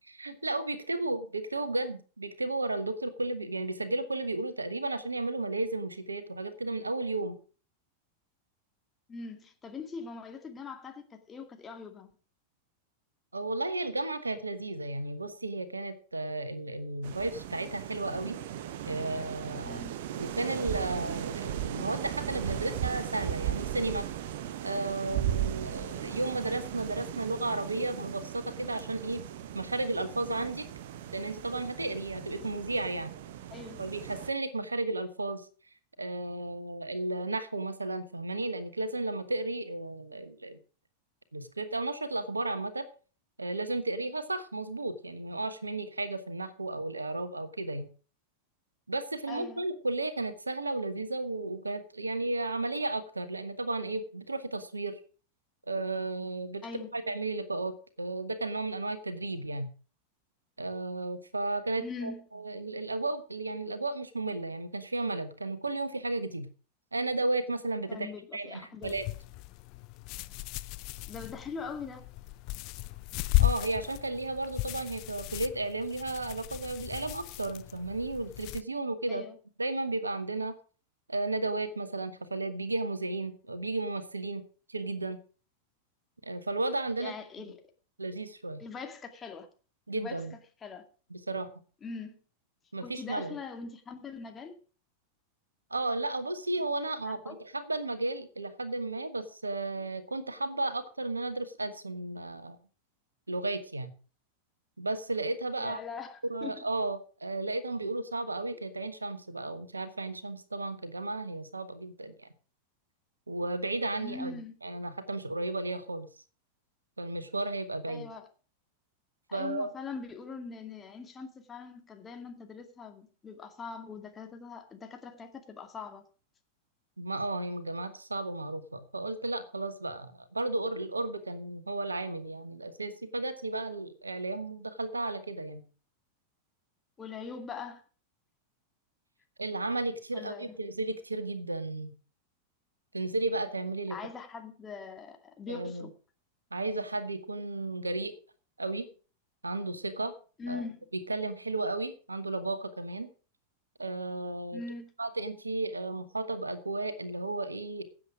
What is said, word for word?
لأ وبيكتبوا، بيكتبوا بجد، بيكتبوا ورا الدكتور كل ب يعني بيسجلوا كل اللي بيقولوا تقريبًا عشان يعملوا ملازم وشيتات وحاجات كده من أول يوم. إمم، طب أنتِ مميزات الجامعة بتاعتِك كانت إيه وكانت إيه عيوبها؟ آه والله هي الجامعة كانت لذيذة يعني بُصّي هي كانت ال الvibes بتاعتها حلوة أوي، آآ إمم. وكان ال المواد حتى اللي بندرسها سهلة يعني السينما آمم يوم ما درسنا درسنا لغة عربية مبسطة كده عشان إيه مخارج الألفاظ عندِك، لإن أنتِ طبعًا هتقري هتبقي مذيعة يعني، أيوه. فبيحسّن لِك مخارج الألفاظ آآ النحو مثلًا فاهماني؟ لإنِّك لازم لمّا تقري آآ ال الscript أو نشرة الأخبار عامةً آآ لازم تقريها صح مضبوط، يعني ما يقعش منِّك حاجة في النحو أو الإعراب أو كده يعني. بس في المجمل أيوه. الكلية كانت سهلة ولذيذة وكانت يعني عملية أكتر، لإن طبعًا إيه بتروحي تصوير آآ أيوه. بتروحي تعملي لقاءات آآ ده كان نوع من أنواع التدريب يعني. آآ فكانت إمم. ال الأجواء يعني الأجواء مش مملة يعني ما كانش فيها ملل، كان كل يوم في حاجة جديدة، آآ ندوات مثلًا كان بتتعمل بيبقى في دايمًا أحداث. حفلات. ده ده حلو أوي ده. آه هي عشان كان ليها برضه طبعًا هي ككلية إعلام ليها علاقة بالإعلام أكتر فاهماني؟ والتلفزيون وكده، أيوه. دايمًا بيبقى عندنا آآ ندوات مثلًا حفلات بييجيها مذيعين، بييجي ممثلين كتير جدًا. آآ فالوضع عندنا يعني ال لذيذ شوية. الvibes كانت حلوة، الvibes جدًا، كانت حلوة. بصراحة. إمم، ما كنتِ فيش ملل. داخلة وأنتِ حابة المجال؟ آه لأ بُصّي هو أنا مع آه كنت الحُب؟ حابة المجال إلى حدٍ ما، بس كنت حابة أكتر إن أنا أدرس ألسُن لغات يعني، بس لقيتها بقى يا لهوي! آه آآ لقيتهم بيقولوا صعبة أوي كانت عين شمس بقى وأنتِ عارفة عين شمس طبعًا كجامعة هي صعبة جدًا يعني، وبعيدة عني أوي، إمم. يعني أنا حتى مش قريبة ليّا خالص، فالمشوار هيبقى بعيد. أيوه. ف أيوه هُم فعلًا بيقولوا إن إن عين شمس فعلًا كانت دايمًا تدريسها بيبقى صعب ودكاترتها الدكاترة بتاعتها بتبقى صعبة. ما آه هي من الجامعات الصعبة معروفة، فقُلت لأ خلاص بقى برضه قر القُرب كان هو العامل يعني الأساسي، فجات لي بقى الإعلام ودخلتها على كده يعني. والعيوب بقى؟ العملي كتير والّا أوي إيه؟ بتنزلي كتير جدًا. تنزلي بقى تعملي لقاءات عايزة حد آآ بيفرُك. عايزة حد يكون جريء أوي، عنده ثقة آآ إمم. بيتكلم حلو أوي، عنده لباقة كمان. آآ طول إمم. الوقت أنتِ آآ مُحاطة بأجواء اللي هو إيه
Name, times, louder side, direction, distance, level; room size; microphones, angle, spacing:
voice 1, 0.1-7.4 13.3-18.4 18.9-19.8 20.1-24.0 24.6-29.2 29.5-30.7 31.1-33.1 33.8-35.5 36.0-40.6 41.3-42.8 43.4-47.9 48.9-55.0 55.7-56.6 56.9-59.7 60.6-66.5 66.9-69.1 73.4-79.2 79.6-80.5 81.1-84.4 84.7-85.2 86.2-87.1 88.0-88.6 89.9-90.3 91.1-91.5 92.7-93.4 95.7-102.6 103.3-103.9 104.8-105.8 106.3-112.3 113.3-114.3 114.6-116.1 117.0-118.1 119.3-119.7 127.0-135.6 139.4-141.9 142.9-143.9 145.5-145.9 146.5-148.1 148.6-148.9 149.4-150.1 150.5-150.6 151.1-153.1 153.8-154.6 155.0-157.8, right 2 dB, 80° right, 1.4 m, -33 dB
voice 2, 9.1-12.1 19.6-20.0 33.5-33.8 49.3-49.6 56.6-56.9 61.8-62.2 67.9-69.0 71.1-72.0 79.1-79.4 87.0-87.6 88.6-89.5 89.9-90.2 90.6-90.9 91.8-92.1 92.8-94.6 96.8-97.4 105.6-106.7 114.0-114.5 117.9-118.3 119.3-126.0 137.0-137.8 140.1-140.6 143.9-145.9 150.4-150.8 154.5-154.9, left 5 dB, 20° left, 2.2 m, -42 dB
sound 1, 17.0-34.3, right 11 dB, 55° right, 0.9 m, -37 dB
sound 2, 68.8-78.6, left 18 dB, 40° left, 0.6 m, -35 dB
16.5 x 7.8 x 4.9 m
figure-of-eight pair, 90°, 0 cm